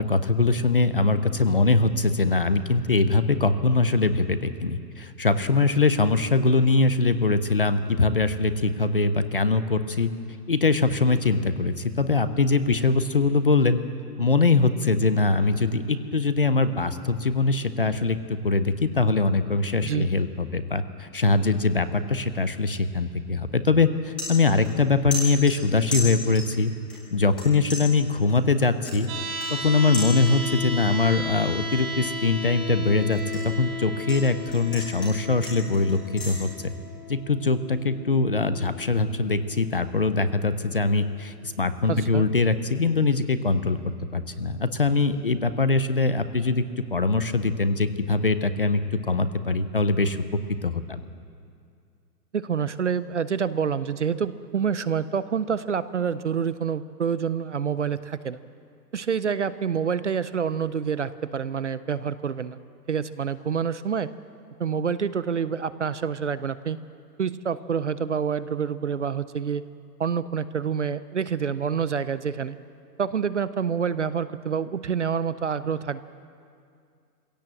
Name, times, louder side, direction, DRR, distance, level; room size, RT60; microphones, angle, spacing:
voice 1, 0.0-10.1 10.5-13.8 14.2-26.7 27.1-29.1 29.5-36.7 37.1-43.8 44.1-46.6 46.9-50.2 50.6-51.0, left 3 dB, 35° left, 11 dB, 0.5 m, -22 dB
Stirring Tea, 23.2-23.5 23.8-24.8 25.1-26.6 26.9-27.4 27.7-30.6 31.0-31.3 31.7-34.2 34.5-36.4, left 2 dB, ahead, 0.9 m, -35 dB
sound 1, 29.1-41.1, left 2 dB, 15° right, 1.5 m, -35 dB
voice 2, 41.9-42.3 52.3-58.4 58.9-62.6 62.9-64.1 64.6-66.8 67.2-69.6 70.0-72.6 73.0-76.0, right 7 dB, 50° right, 15 dB, 0.5 m, -27 dB
22.0 x 17.0 x 7.6 m, 2.4 s
hypercardioid pair, 175°, 50 cm